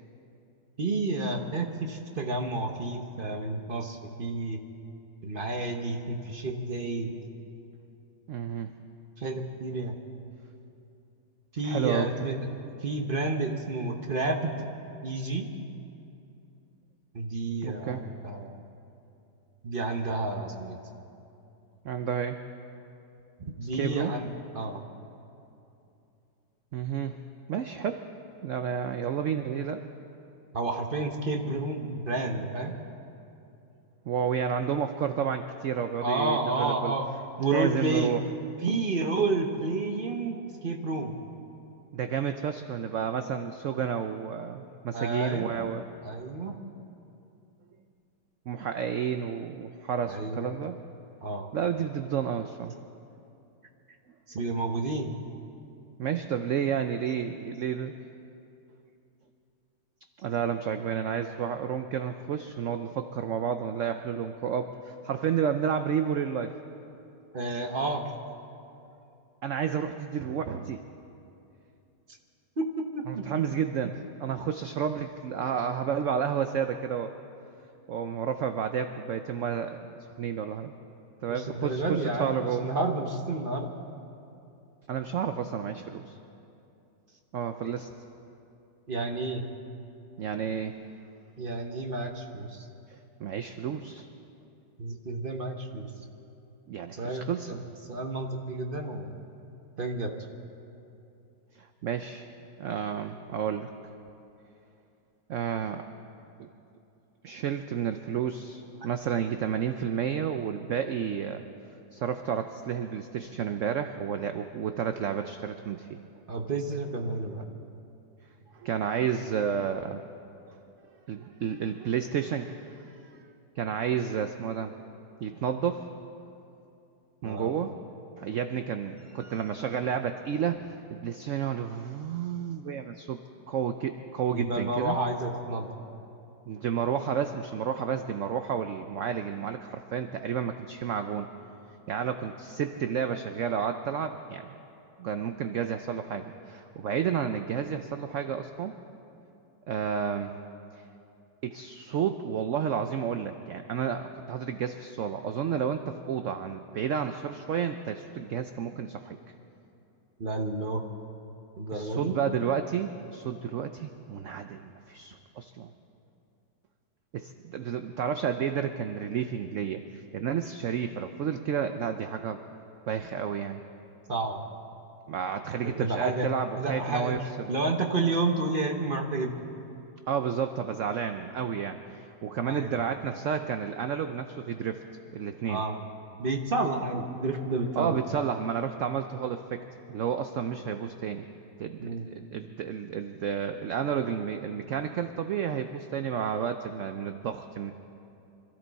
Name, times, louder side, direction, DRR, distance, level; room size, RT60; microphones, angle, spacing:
voice 1, 0.8-4.6 5.2-7.1 9.2-10.0 11.5-12.4 12.8-14.5 15.0-15.5 17.1-18.6 19.6-20.8 23.6-24.3 24.5-24.8 30.5-32.7 36.0-37.1 37.4-38.2 38.6-41.2 44.9-45.5 46.0-46.6 50.1-50.5 51.2-51.5 54.3-55.1 67.3-68.0 72.6-72.7 72.9-73.6 81.3-83.7 87.6-87.7 88.9-89.5 91.4-92.6 94.8-95.9 96.9-97.6 97.9-99.1 99.8-100.1 116.3-117.5 127.2-127.5 134.3-135.7 160.2-160.8 161.6-162.2 174.1-174.4 175.6-176.3 176.6-177.1 177.5-179.3 182.4-182.7 185.5-185.8 186.2-188.0 191.8-192.1, right 2 dB, 40° right, 3 dB, 0.9 m, -30 dB
voice 2, 8.3-8.8 11.6-12.3 17.6-18.1 21.8-22.4 23.7-24.1 26.7-27.2 27.5-28.0 28.4-29.8 34.1-36.9 37.4-38.3 41.9-45.9 48.5-50.8 51.5-52.7 56.0-57.9 60.2-66.5 69.4-70.8 73.1-77.1 77.9-79.8 80.2-80.7 81.2-82.7 84.9-86.2 87.3-87.9 90.2-90.7 92.9-94.1 96.7-97.6 101.5-102.3 102.6-103.7 105.3-105.8 106.4-106.5 107.2-111.4 111.9-116.0 118.5-120.0 121.1-123.2 123.6-124.7 125.2-125.8 127.2-127.7 128.2-133.2 133.5-135.0 136.5-141.3 141.9-144.6 145.0-148.8 149.7-150.3 150.7-150.8 151.4-159.2 161.7-165.7 167.1-172.4 172.9-173.6 175.1-177.5 180.1-184.8 185.1-185.6 187.8-191.2 191.6-197.7, right 8 dB, 75° right, 8 dB, 0.7 m, -31 dB
25.5 x 13.5 x 4.1 m, 2.7 s
omnidirectional pair, 1.9 m